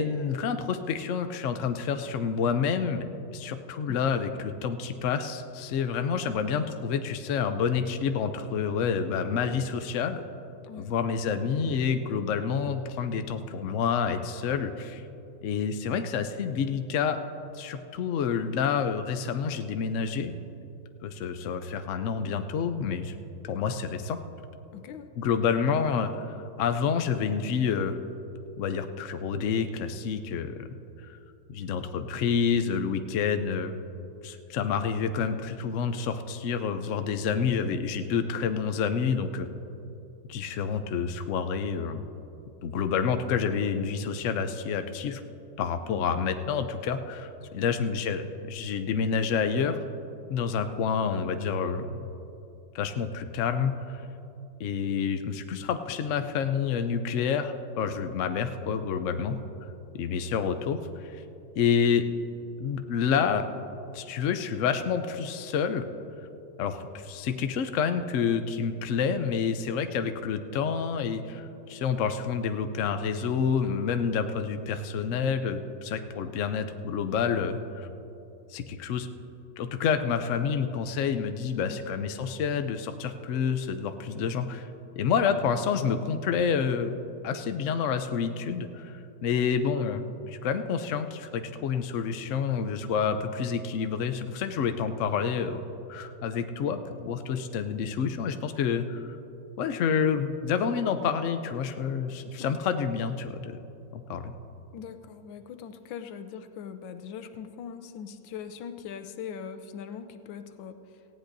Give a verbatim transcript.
Une réintrospection que je suis en train de faire sur moi-même, surtout là avec le temps qui passe, c'est vraiment j'aimerais bien trouver, tu sais, un bon équilibre entre, ouais, bah, ma vie sociale, voir mes amis et globalement prendre des temps pour moi, être seul. Et c'est vrai que c'est assez délicat, surtout, heu, là, heu, récemment j'ai déménagé, heu, ça ça va faire un an bientôt, mais pour moi c'est récent. OK. Globalement, heu, avant j'avais une vie, heu, on va dire plus rodée, classique, heu, vie d'entreprise, heu, le week-end, heu, ça m'arrivait quand même plus souvent de sortir, heu, voir des amis. J'avais j'ai deux très bons amis donc, heu, différentes, heu, soirées, heu, donc globalement en tout cas j'avais une vie sociale assez active par rapport à maintenant en tout cas. Là je me j'ai j'ai déménagé ailleurs, dans un coin on va dire, heu, vachement plus calme. Et je me suis plus rapproché de ma famille, heu, nucléaire, enfin je ma mère quoi globalement et mes sœurs autour. Et là, si tu veux, je suis vachement plus seul. Alors c'est quelque chose quand même que qui me plaît, mais c'est vrai qu'avec le temps et tu sais, on parle souvent de développer un réseau, même d'un point de vue personnel, heu, c'est vrai que pour le bien-être global, heu, c'est quelque chose en tout cas que ma famille me conseille, me dit: «Bah, c'est quand même essentiel de sortir plus, de voir plus de gens». Et moi là, pour l'instant, je me complais, heu, assez bien dans la solitude. Mais bon, heu, je suis quand même conscient qu'il faudrait que je trouve une solution, que je sois un peu plus équilibré. C'est pour ça que je voulais t'en parler, heu, avec toi, pour voir toi si tu avais des solutions et je pense que, ouais, je j'avais envie d'en parler, tu vois? Je ça me fera du bien, tu vois, de d'en parler. D'accord, bah, écoute, en tout cas, je vais dire que, bah, déjà, je comprends, hein, c'est une situation qui est assez, heu, finalement, qui peut être, heu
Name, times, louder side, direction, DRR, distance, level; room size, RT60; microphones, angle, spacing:
voice 1, 0.0-3.0 3.3-10.2 10.8-15.0 15.4-17.2 17.5-20.3 21.0-23.1 23.4-24.2 25.2-28.0 28.6-30.6 31.0-31.2 31.5-33.8 34.2-39.5 40.3-42.0 42.6-45.2 45.6-49.8 50.3-52.0 52.7-54.0 54.6-59.4 60.0-61.2 61.6-62.1 62.6-63.5 63.9-65.8 66.6-77.9 78.5-79.1 79.6-84.7 85.0-87.0 87.2-88.9 89.2-95.6 95.9-99.2 99.6-103.5 103.9-104.3, left 6 dB, 70° left, 8 dB, 0.7 m, -28 dB
voice 2, 24.7-25.1 45.9-46.1 47.6-47.7 59.2-59.4 81.6-81.8 102.4-102.6 104.7-110.8, left 7 dB, 85° left, 9 dB, 1.5 m, -41 dB
18.0 x 16.0 x 2.6 m, 2.9 s
omnidirectional pair, 2.1 m